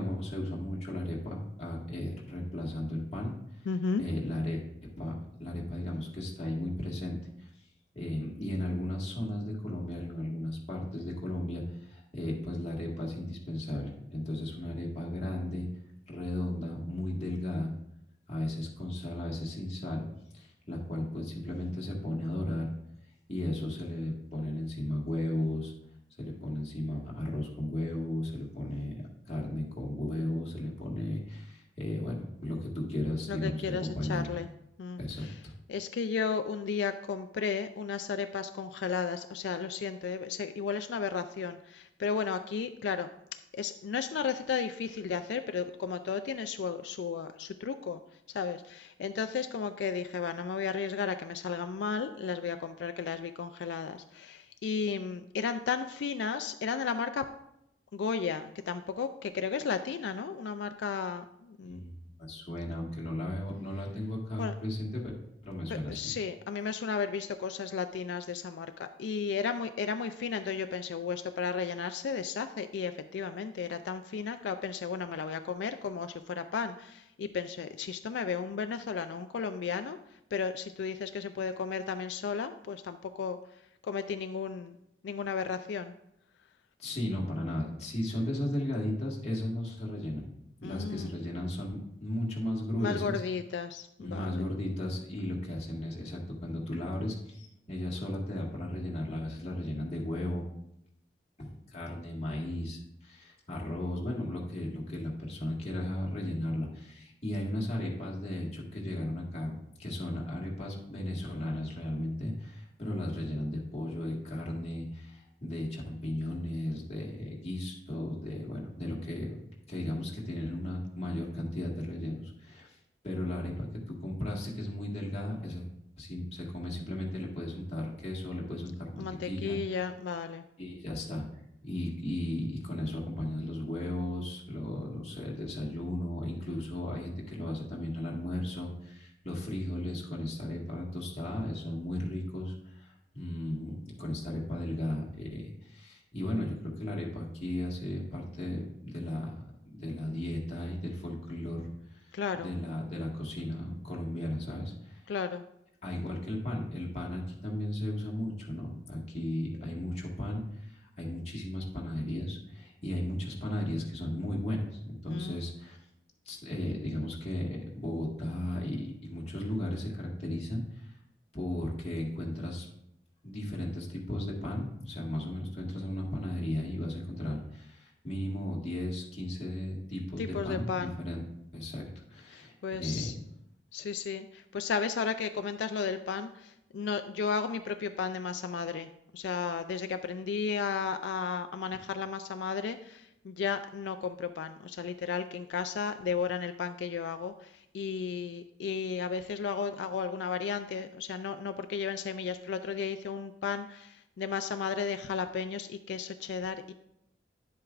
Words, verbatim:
se usa mucho la arepa ah, eh, reemplazando el pan. Ujú. Eh, la arepa, la arepa, digamos que está ahí muy presente. Eh, y en algunas zonas de Colombia, en algunas partes de Colombia, eh, pues la arepa es indispensable. Entonces una arepa grande, redonda, muy delgada, a veces con sal, a veces sin sal, la cual pues simplemente se pone a dorar y eso se le ponen encima huevos, se le pone encima arroz con huevos, se le pone carne con huevos, se le pone, eh, bueno, lo que tú quieras, Lo que digamos, quieras acompañar. echarle. Mm. Exacto. Es que yo un día compré unas arepas congeladas, o sea, lo siento, eh, se- igual es una aberración, pero bueno, aquí, claro, es, no es una receta difícil de hacer, pero como todo tiene su, su, ah, su truco, ¿sabes? Entonces como que dije, va, no me voy a arriesgar a que me salgan mal, las voy a comprar que las vi congeladas. Y mm, eran tan finas, eran de la marca Goya, que tampoco, que creo que es latina, ¿no? Una marca, mm, Mm, me suena, aunque no la veo, no la tengo acá bueno, presente, pero, pero me suena Pe- así. Sí, a mí me suena haber visto cosas latinas de esa marca y era muy, era muy fina, entonces yo pensé, "Uh, esto para rellenar se deshace y efectivamente era tan fina, claro, pensé, bueno, me la voy a comer como si fuera pan y pensé, si esto me ve un venezolano, un colombiano, pero si tú dices que se puede comer también sola, pues tampoco cometí ningún, ninguna aberración. Sí, no, para nada. Si son de esas delgaditas, esas no se rellenan. Las que se Mm, rellenan son mucho más más gruesas, gorditas, más vale. gorditas y lo que hacen es, exacto, cuando tú la abres, ella sola te da para rellenarla. A veces la rellenan de huevo, carne, maíz, arroz, bueno, lo que, lo que la persona quiera rellenarla. Y hay unas arepas, de hecho, que llegaron acá, que son arepas venezolanas realmente, pero las rellenan de pollo, de carne, de champiñones, de guisos, de, bueno, de lo que, que digamos que tienen una mayor cantidad de rellenos. Pero la arepa que tú compraste, que es muy delgada, esa sí se come simplemente, le puedes untar queso, le puedes untar mantequilla Mantequilla, vale. y ya está. Y, y- y con eso acompañas los huevos, lo- no sé, el desayuno, incluso hay gente que lo hace también al almuerzo. Los frijoles con esta arepa tostada eh, son muy ricos, mm, con esta arepa delgada. Eh, y bueno, yo creo que la arepa aquí hace parte de la, de la dieta y del folclore Claro, de la, de la cocina colombiana, ¿sabes? claro. Ah, igual que el pan, el pan aquí también se usa mucho, ¿no? Aquí hay mucho pan, hay muchísimas panaderías y hay muchas panaderías que son muy buenas. Mm. Entonces, eh, digamos que Bogotá y, y muchos lugares se caracterizan porque encuentras diferentes tipos de pan. O sea, más o menos tú entras a una panadería y vas a encontrar mínimo diez, quince tipos de Tipos de pan pan. diferentes. Exacto. Pues Eh, sí, sí. Pues sabes, ahora que comentas lo del pan, no, yo hago mi propio pan de masa madre. O sea, desde que aprendí a, a- a manejar la masa madre, ya no compro pan. O sea, literal que en casa devoran el pan que yo hago y, y a veces lo hago, hago alguna variante. O sea, no, no porque lleven semillas, pero el otro día hice un pan de masa madre de jalapeños y queso cheddar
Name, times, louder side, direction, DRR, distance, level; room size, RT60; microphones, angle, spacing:
voice 1, 0.0-3.7 4.0-4.6 5.0-7.5 7.9-15.7 16.1-17.7 18.3-20.0 20.3-22.7 23.3-25.7 26.2-34.4 35.0-35.5 61.6-65.1 65.4-66.1 86.8-90.3 90.6-93.2 94.0-100.5 101.4-109.5 109.8-119.4 119.7-122.8 123.0-125.7 126.0-129.9 130.6-131.2 131.6-149.3 149.7-152.0 152.4-155.0 155.8-165.8 166.3-171.0 171.3-172.7 173.2-181.2 181.5-181.9 182.1-183.1, left 1 dB, 35° left, -3 dB, 1.7 m, -35 dB
voice 2, 3.7-4.0 33.3-34.5 34.8-35.3 35.7-43.1 43.5-48.0 48.3-57.2 57.9-61.8 64.4-64.5 65.9-80.0 80.3-83.4 83.8-84.8 85.0-85.9 90.6-91.1 92.8-94.3 129.0-130.4 152.1-152.5 155.1-155.4 165.1-165.5 180.2-180.9 182.3-183.1 183.7-206.7, left 6 dB, 80° left, 9 dB, 0.3 m, -34 dB
10.0 x 7.6 x 2.4 m, 0.80 s
head